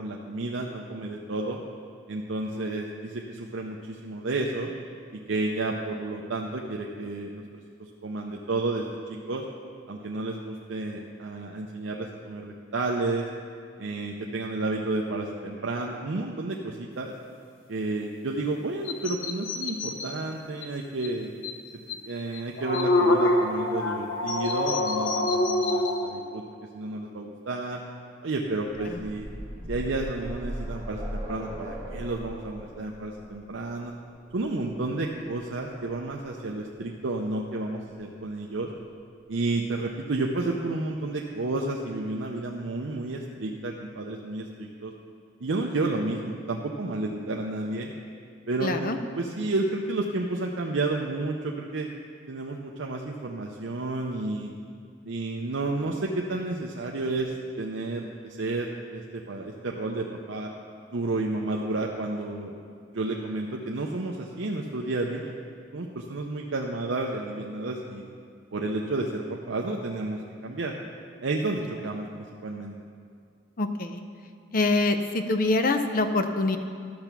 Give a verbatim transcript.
por la comida, no come de todo. Entonces dice que sufre muchísimo de eso y que ella, por lo tanto, quiere que nuestros hijos coman de todo desde chicos, aunque no les guste a, a enseñarles a comer vegetales, eh, que tengan el hábito de pararse temprano, un montón de cositas que yo digo, bueno, pero pues no es tan importante, hay que, eh, hay que ver la comida como algo divertido, no tanto como una esclavitud, porque si no, no les va a gustar. Oye, pero pues si, si hay días donde no necesitan pararse temprano, ¿para qué los vamos a molestar en pararse temprano? Son un montón de cosas que van más hacia lo estricto o no que vamos a hacer con ellos. Y te repito, yo pasé por un montón de cosas y viví una vida muy, muy estricta, con padres muy estrictos. Y yo no quiero lo mismo, tampoco maleducar a nadie. Pero, Claro. pues sí, yo creo que los tiempos han cambiado mucho, creo que tenemos mucha más información y, y no, no sé qué tan necesario es tener, ser este, pa- este rol de papá duro y mamá dura cuando yo le comento que no somos así en nuestro día a día. Somos personas muy calmadas, alivianadas y por el hecho de ser papás no tenemos que cambiar. Es donde chocamos principalmente. Ok. Eh, si tuvieras la oportunidad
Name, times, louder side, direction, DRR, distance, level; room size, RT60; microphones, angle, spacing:
voice 1, 0.0-1.6 2.1-4.7 5.1-7.4 7.8-9.4 9.9-13.3 13.8-17.1 17.7-21.3 21.9-26.4 26.7-27.8 28.2-29.3 29.7-33.9 34.3-38.7 39.3-44.9 45.4-47.9 48.5-51.9 52.3-54.5 55.0-60.5 60.9-62.5 62.9-65.3 65.7-68.0 68.5-70.7 71.2-72.7, right 2 dB, 75° right, 0 dB, 0.6 m, -31 dB
sound 1, 18.8-20.1 20.6-20.7 21.0-21.1 21.4-21.5 21.9-22.0 22.3-26.0, left 2 dB, 85° left, 1.0 m, -25 dB
Creepy Sound, 28.6-36.3 37.4-37.5 37.9-38.0, equal, 15° right, 2.8 m, -39 dB
voice 2, 48.6-49.0 73.6-74.0 74.5-76.6, left 2 dB, 45° left, 8 dB, 0.6 m, -25 dB
12.0 x 6.8 x 6.0 m, 2.3 s
head